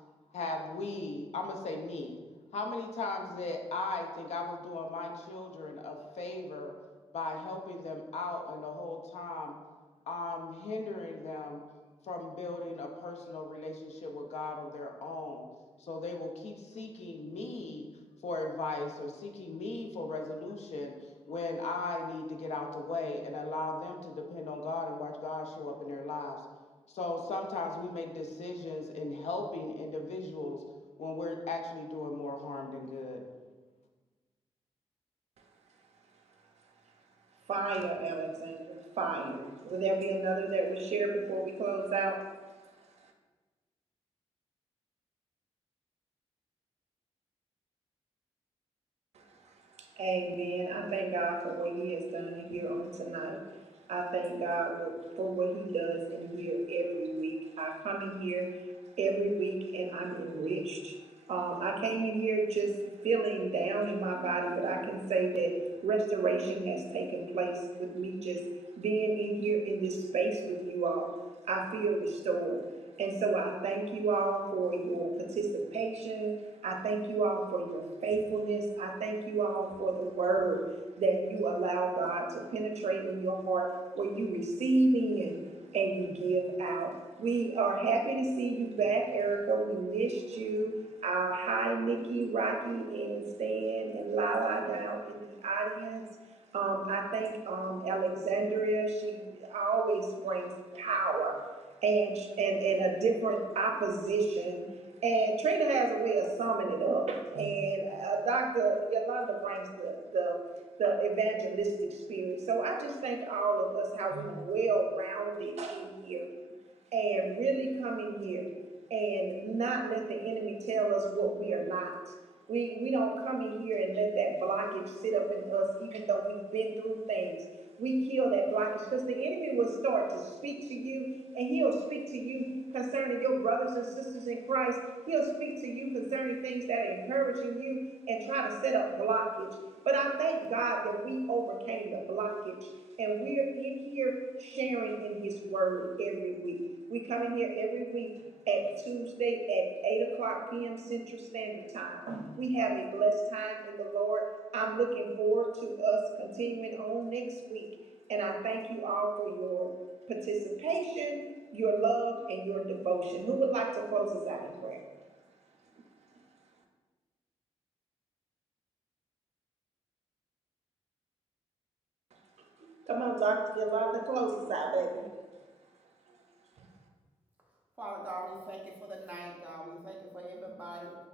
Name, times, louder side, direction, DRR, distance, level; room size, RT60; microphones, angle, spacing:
voice 1, 0.3-2.2 2.5-6.7 7.1-9.6 10.1-11.6 12.0-15.4 15.8-17.9 18.2-21.0 21.3-26.4 26.9-30.6 31.0-33.3, left 2 dB, 85° left, 3 dB, 0.5 m, -37 dB
voice 2, 37.5-42.2 50.0-53.4 53.9-58.5 59.0-61.0 61.3-62.8 63.0-65.5 65.8-68.4 68.8-71.1 71.5-72.6 73.0-76.4 76.6-80.7 81.0-85.4 85.7-86.9 87.2-90.7 91.0-96.0 96.5-101.4 101.8-104.6 105.0-110.4 110.8-116.3 116.9-118.5 118.9-122.0 122.5-127.4 127.8-131.1 131.3-132.5 132.7-134.8 135.1-137.8 138.1-139.6 139.9-142.7 143.0-146.6 146.9-148.1 148.5-154.2 154.5-157.6 158.1-159.7 160.1-161.2 161.5-164.8 172.6-175.0, right 3 dB, 80° right, 3 dB, 0.5 m, -31 dB
voice 3, 177.8-180.9, right 1 dB, 15° right, -3 dB, 0.8 m, -42 dB
5.7 x 3.3 x 2.5 m, 1.3 s
wide cardioid pair, 160°, 11 cm